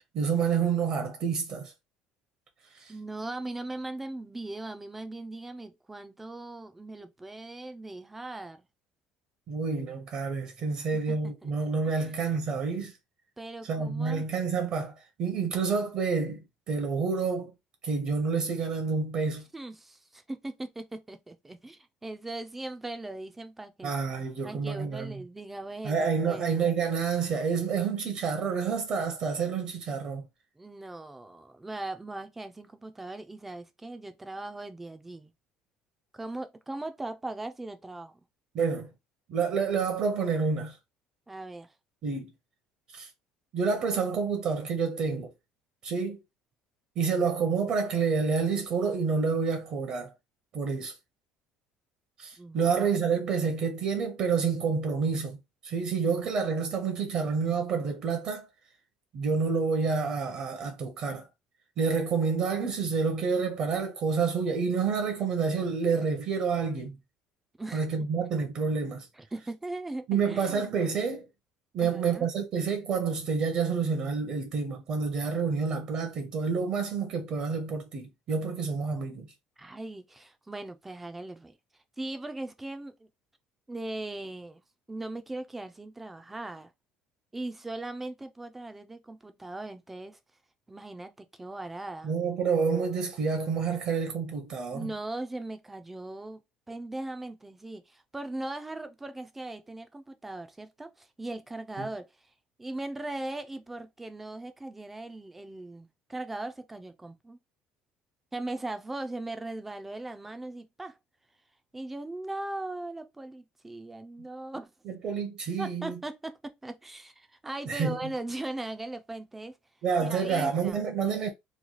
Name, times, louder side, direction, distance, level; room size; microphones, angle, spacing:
voice 1, 0.1-1.7 2.8-2.9 9.5-12.9 13.6-17.5 17.8-19.4 23.8-25.2 25.8-30.3 38.5-38.9 39.3-40.8 42.0-42.3 42.9-43.1 43.5-45.3 45.8-46.2 47.0-50.1 50.5-50.9 52.2-55.4 55.6-58.5 59.1-61.3 61.8-67.0 67.7-69.1 70.1-71.3 71.7-79.3 92.0-94.9 101.8-101.9 114.9-116.0 117.7-118.0 119.8-121.3, right 5 dB, 45° right, 0.8 m, -28 dB
voice 2, 2.9-8.6 10.9-11.5 11.9-12.1 13.4-14.3 19.5-23.9 24.4-26.6 30.6-35.3 36.1-38.2 41.3-41.7 52.4-52.7 67.6-67.9 69.2-70.7 71.8-72.3 79.6-81.6 82.0-83.1 83.7-84.6 84.9-86.7 87.3-90.2 90.7-92.1 94.7-96.4 96.7-102.1 102.6-107.4 108.3-111.0 111.7-114.7 115.6-119.5 120.0-120.8, right 2 dB, 10° right, 0.4 m, -39 dB
3.0 x 2.3 x 3.8 m
cardioid pair, 155°, 2 cm